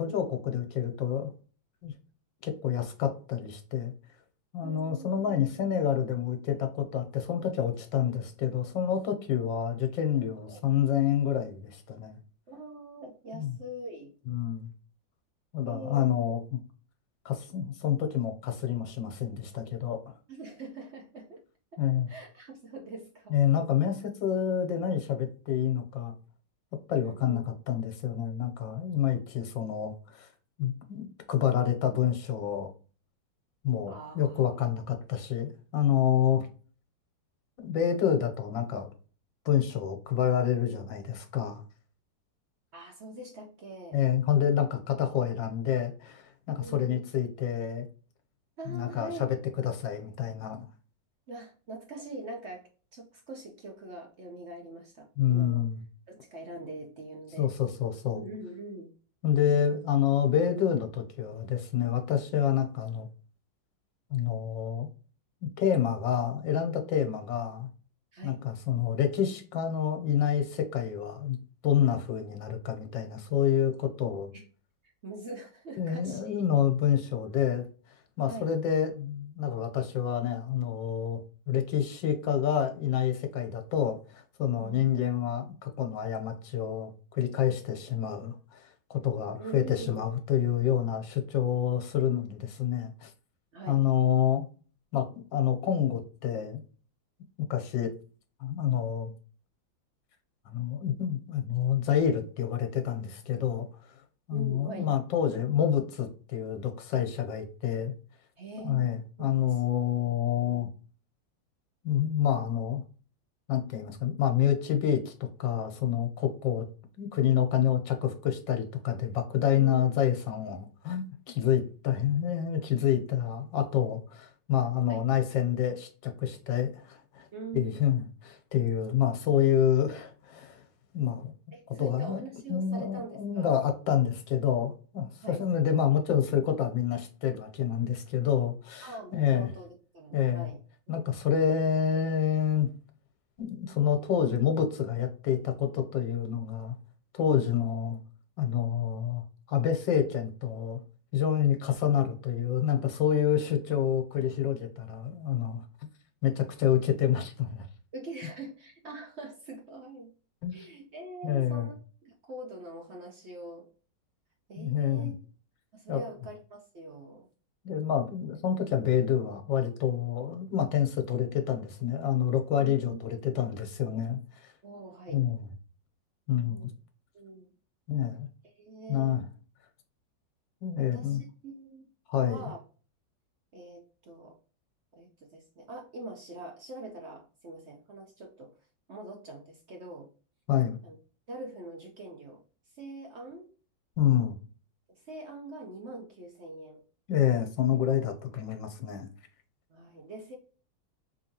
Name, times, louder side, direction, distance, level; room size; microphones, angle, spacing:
voice 1, 0.0-1.3 1.8-1.9 2.4-3.9 4.5-12.2 13.3-13.6 14.3-14.7 15.5-16.6 17.2-20.0 21.8-22.1 23.3-26.1 26.9-30.3 30.6-32.7 33.6-36.5 37.6-38.9 39.4-41.6 43.9-47.9 48.7-50.7 55.2-55.8 57.4-58.2 59.2-63.1 64.1-64.9 65.6-67.7 68.2-71.4 71.6-74.3 75.8-77.6 78.2-81.2 81.5-88.6 88.9-93.1 93.7-94.5 94.9-96.6 97.5-97.9 98.4-99.1 100.5-103.7 104.3-107.9 108.6-110.7 111.8-112.8 113.5-116.7 117.0-127.2 127.5-130.6 130.9-131.3 131.7-132.2 132.5-139.5 140.1-140.5 140.9-142.7 143.4-146.8 147.1-148.0 148.4-150.8 151.1-155.6 156.2-157.7 160.4-160.6 161.2-161.7 164.6-165.1 165.9-166.0 167.6-174.5 175.1-175.4 176.3-176.7 177.9-178.3 178.9-179.2 180.6-181.2 182.1-182.5 190.5-190.8 194.0-194.4 197.1-199.1, left 9 dB, 75° left, 1.5 m, -28 dB
voice 2, 4.6-5.5 10.4-10.6 12.5-14.1 15.6-16.3 20.3-21.4 22.1-23.3 27.0-27.4 33.9-34.7 42.7-44.0 46.6-47.0 48.6-49.3 51.3-55.6 56.1-57.5 58.1-58.9 68.1-68.4 74.3-74.5 75.0-76.3 78.3-78.5 84.6-84.9 89.3-90.0 93.5-93.9 104.3-104.9 108.4-108.9 109.2-109.4 110.0-110.6 119.6-119.8 124.9-125.0 127.3-127.9 131.5-133.5 135.2-135.4 138.8-140.6 140.9-141.0 157.9-160.1 160.5-161.7 162.0-163.7 164.5-165.1 165.7-167.3 172.6-173.0 174.6-175.2 176.4-176.7 177.1-177.5 178.6-179.2 180.9-181.9 182.2-182.6 183.5-184.4 185.0-188.5 188.9-190.1 190.8-190.9 191.3-192.4 192.7-193.5 195.0-196.8 199.7-200.4, right 2 dB, 60° right, 0.7 m, -43 dB
4.7 x 2.9 x 2.8 m
omnidirectional pair, 2.0 m